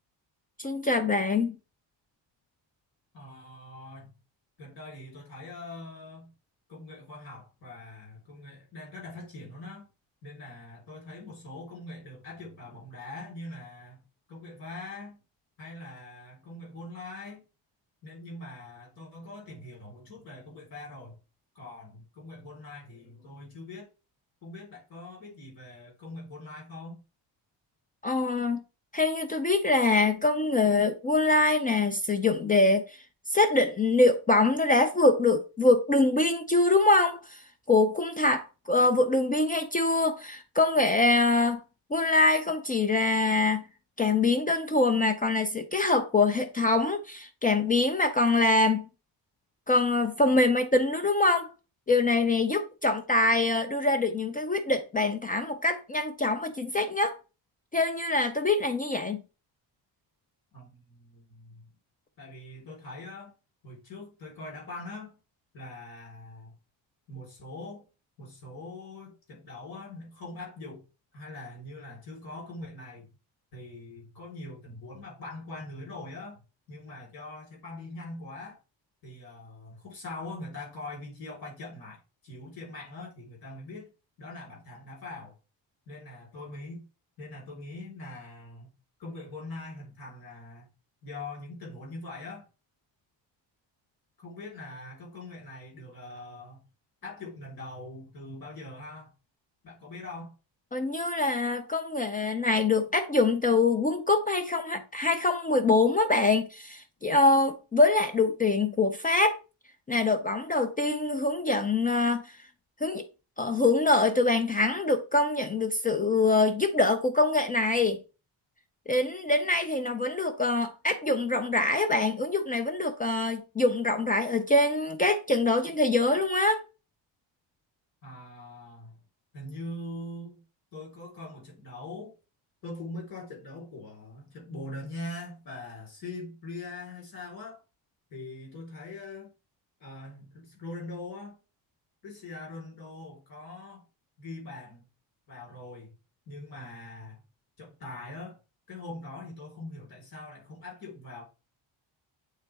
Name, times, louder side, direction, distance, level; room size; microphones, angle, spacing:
voice 1, 0.6-1.6 28.0-28.6 28.9-33.0 33.3-37.4 37.7-41.6 41.9-43.6 44.0-48.8 49.7-51.5 51.9-57.2 57.7-59.2 100.7-109.4 109.9-112.2 112.8-113.0 113.4-118.0 118.9-126.6, left 2 dB, 20° left, 0.3 m, -24 dB
voice 2, 3.1-4.1 4.6-6.3 6.7-9.9 10.2-14.0 14.3-15.2 15.6-17.4 18.0-21.2 21.5-23.9 24.4-27.0 60.5-61.7 62.2-63.4 63.6-65.2 65.5-66.5 67.1-67.9 68.2-70.8 71.1-73.1 73.5-78.6 79.0-83.9 84.2-85.4 85.9-86.8 87.2-88.7 89.0-90.7 91.0-92.5 94.2-96.6 97.0-99.1 99.6-100.3 128.0-129.0 129.3-130.4 130.7-132.2 132.6-137.6 138.1-139.3 139.8-141.4 142.0-143.8 144.2-144.9 145.3-146.0 146.3-147.2 147.6-148.4 148.7-151.2, left 2 dB, 50° left, 4.1 m, -42 dB
8.2 x 4.0 x 3.4 m
cardioid pair, 165°, 46 cm